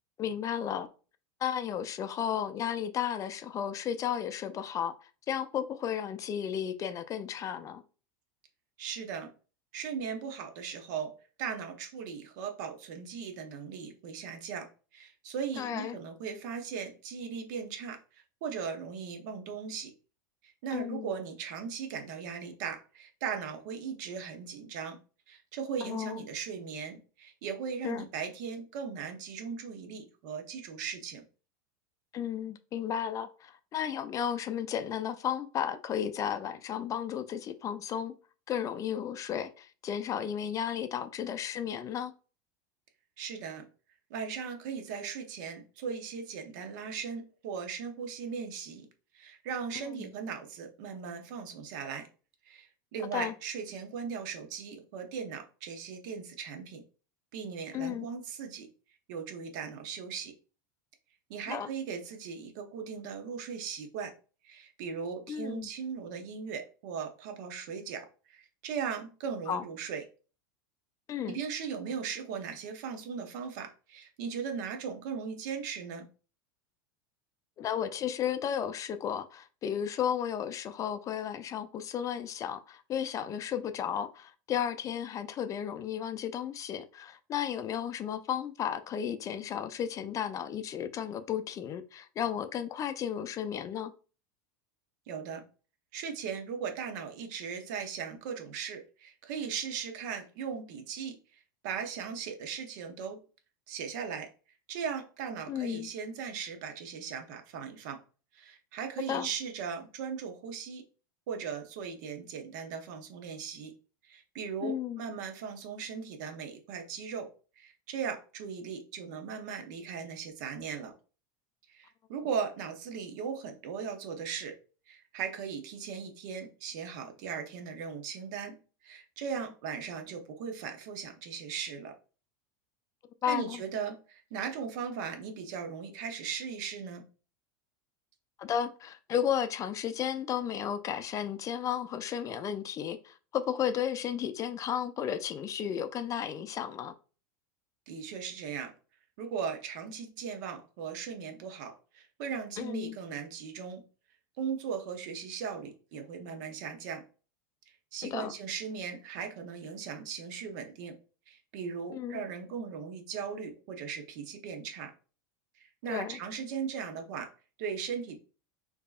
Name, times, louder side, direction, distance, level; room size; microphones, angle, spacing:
voice 1, 0.2-0.9 1.4-7.8 15.6-16.0 20.7-21.1 25.8-26.2 27.8-28.1 32.1-38.1 38.5-42.1 49.9-50.1 53.1-53.3 57.7-58.0 61.5-61.7 65.3-65.7 69.5-69.6 71.1-71.4 77.6-93.9 105.5-105.9 109.1-109.3 114.6-115.0 133.2-133.6 138.4-146.9 152.6-153.0 158.0-158.3 161.9-162.2 165.9-166.2, left 9 dB, 30° left, 0.4 m, -33 dB
voice 2, 8.8-9.3 9.7-11.1 11.4-14.7 14.9-19.9 20.4-25.0 25.3-31.2 43.2-43.7 44.1-48.9 49.1-52.1 52.5-56.8 57.3-58.7 59.1-60.3 61.3-64.1 64.4-70.0 71.2-76.0 95.1-95.4 95.9-101.2 101.6-103.2 103.7-104.3 104.7-108.0 108.3-110.8 111.3-113.7 114.0-117.3 117.6-120.9 121.7-124.6 124.9-128.6 128.8-131.9 133.3-137.0 147.9-148.7 149.2-153.8 154.4-157.0 157.9-161.0 161.3-164.9 165.6-167.3 167.6-168.2, right 6 dB, 65° right, 0.8 m, -38 dB
4.5 x 2.8 x 2.4 m
hypercardioid pair, 105°, 10 cm